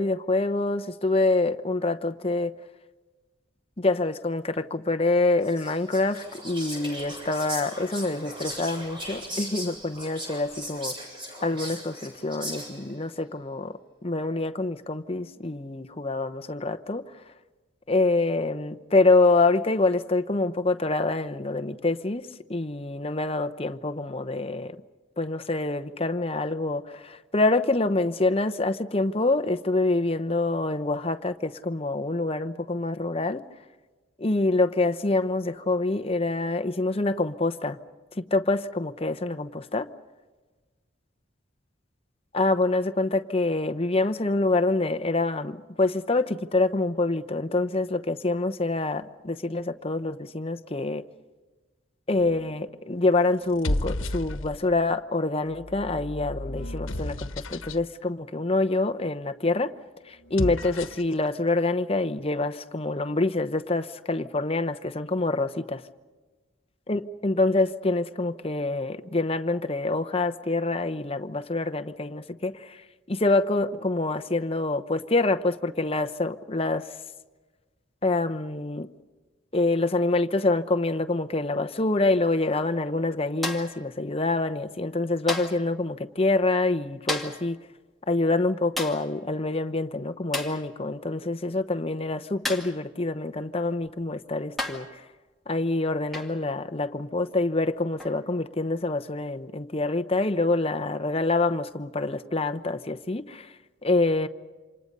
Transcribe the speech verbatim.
videojuegos, estuve un ratote, ya sabes, como que recuperé el Minecraft y estaba, eso me desestresaba mucho y me ponía a hacer así como algunas construcciones y no sé, como me unía con mis compis y jugábamos un rato. Em, pero ahorita igual estoy como un poco atorada en lo de mi tesis y no me ha dado tiempo como de, pues no sé, de dedicarme a algo. Pero ahora que lo mencionas, hace tiempo estuve viviendo en Oaxaca, que es como un lugar un poco más rural, y lo que hacíamos de hobby era, hicimos una composta. Si topas como que es una composta. Ah, bueno, haz de cuenta que vivíamos en un lugar donde era, pues estaba chiquito, era como un pueblito. Entonces lo que hacíamos era decirles a todos los vecinos que eh, llevaran su, co- su basura orgánica ahí a donde hicimos una composta. Entonces es como que un hoyo en la tierra y metes así la basura orgánica y llevas como lombrices de estas californianas que son como rositas. En- Entonces tienes como que llenarlo entre hojas, tierra y la basura orgánica y no sé qué. Y se va co- como haciendo pues tierra, pues porque las, las, em, eh, los animalitos se van comiendo como que la basura y luego llegaban algunas gallinas y nos ayudaban y así. Entonces vas haciendo como que tierra y pues así ayudando un poco al, al medio ambiente, ¿no? Como orgánico. Entonces eso también era súper divertido. Me encantaba a mí como estar este ahí ordenando la, la composta y ver cómo se va convirtiendo esa basura en, en tierrita y luego la regalábamos como para las plantas y así. Eh,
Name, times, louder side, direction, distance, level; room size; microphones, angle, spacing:
voice 1, 0.0-2.5 3.8-10.9 11.4-17.2 17.9-24.8 25.2-33.5 34.2-37.8 38.2-39.9 42.3-51.1 52.1-59.7 60.0-65.8 66.9-76.9 78.0-78.9 79.5-87.6 88.1-95.0 95.5-104.3, left 2 dB, 30° left, 0.9 m, -26 dB
Whispering, 5.4-13.0, right 1 dB, 25° right, 7.2 m, -38 dB
sound 1, 52.2-52.6 53.4-54.8 55.5-57.8 60.2-61.1, left 1 dB, 85° left, 1.2 m, -32 dB
sound 2, 83.4-83.8 85.3-85.7 87.1-87.5 88.8-89.1 90.3-90.6 92.4-92.8 93.9-94.0 94.6-94.9 96.1-96.4 98.0-98.2, left 2 dB, ahead, 2.1 m, -32 dB
28.5 x 27.0 x 5.4 m
head